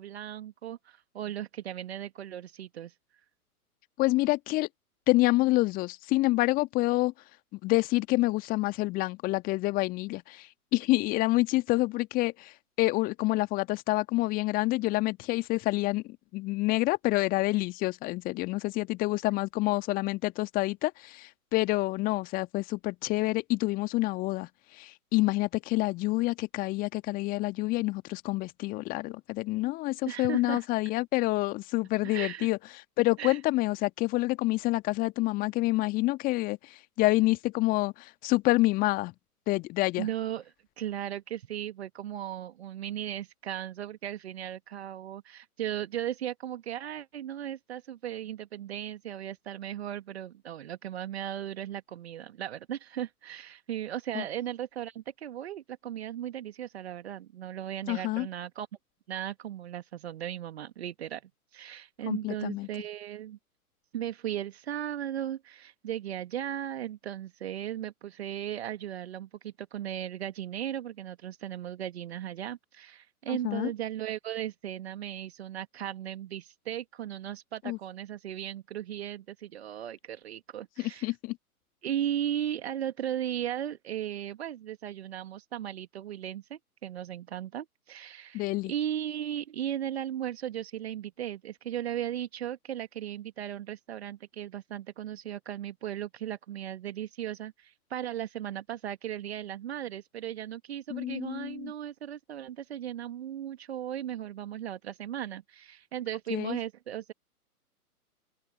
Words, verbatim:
blanco o los que ya vienen de colorcitos. Pues mira que teníamos los dos. Sin embargo, puedo decir que me gusta más el blanco, la que es de vainilla. Y era muy chistoso porque eh, u- como la fogata estaba como bien grande, yo la metía y se salía n- negra, pero era deliciosa, en serio. No sé si a ti te gusta más como solamente tostadita, pero no, o sea, fue súper chévere y tuvimos una boda. Imagínate que la lluvia que caía, que caía la lluvia y nosotros con vestido largo. que te- No, eso fue una osadía, pero súper divertido. Pero cuéntame, o sea, ¿qué fue lo que comiste en la casa de tu mamá? Que me imagino que ya viniste como súper mimada de, de allá. No, claro que sí, fue como un mini descanso porque al fin y al cabo yo, yo decía como que, ay, no, está súper independencia, voy a estar mejor, pero no, lo que más me ha dado duro es la comida, la verdad. Y, o Oh, sea, en el restaurante que voy, la comida es muy deliciosa, la verdad, no lo voy a negar, pero ajá, nada como, nada como la sazón de mi mamá, literal. completamente. Entonces, me fui el sábado, llegué allá, entonces me puse a ayudarla un poquito con el gallinero, porque nosotros tenemos gallinas allá. Ajá. Entonces ya luego de cena me hizo una carne en bistec con unos Uf. patacones así bien crujientes y yo, ¡ay, qué rico! Y al otro día, eh, pues desayunamos tamalito huilense, que nos encanta. Deli. Y, y en el almuerzo yo sí la invité. Es que yo le había dicho que la quería invitar a un restaurante que es bastante conocido acá en mi pueblo, que la comida es deliciosa, para la semana pasada, que era el Día de las Madres, pero ella no quiso porque dijo, ay, Mm, no, ese restaurante se llena mucho hoy, mejor vamos la otra semana. Entonces fuimos, ok. este, o sea,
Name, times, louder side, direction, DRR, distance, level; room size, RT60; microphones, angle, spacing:
voice 1, 0.0-2.9 30.1-30.6 32.0-32.5 33.2-33.4 40.0-40.4 40.8-58.7 59.1-61.2 61.5-63.4 63.9-81.1 81.8-107.1, right 11 dB, 45° right, 1.8 m, -36 dB
voice 2, 4.0-4.7 5.1-7.1 7.5-32.6 33.0-39.1 39.5-40.1 54.1-54.2 57.9-58.3 62.1-62.7 73.3-73.7 77.6-77.8 80.8-81.4 88.3-88.7 100.9-101.7 106.3-106.6, left 20 dB, 20° left, 1.8 m, -28 dB
open air
figure-of-eight pair, 125°, 45 cm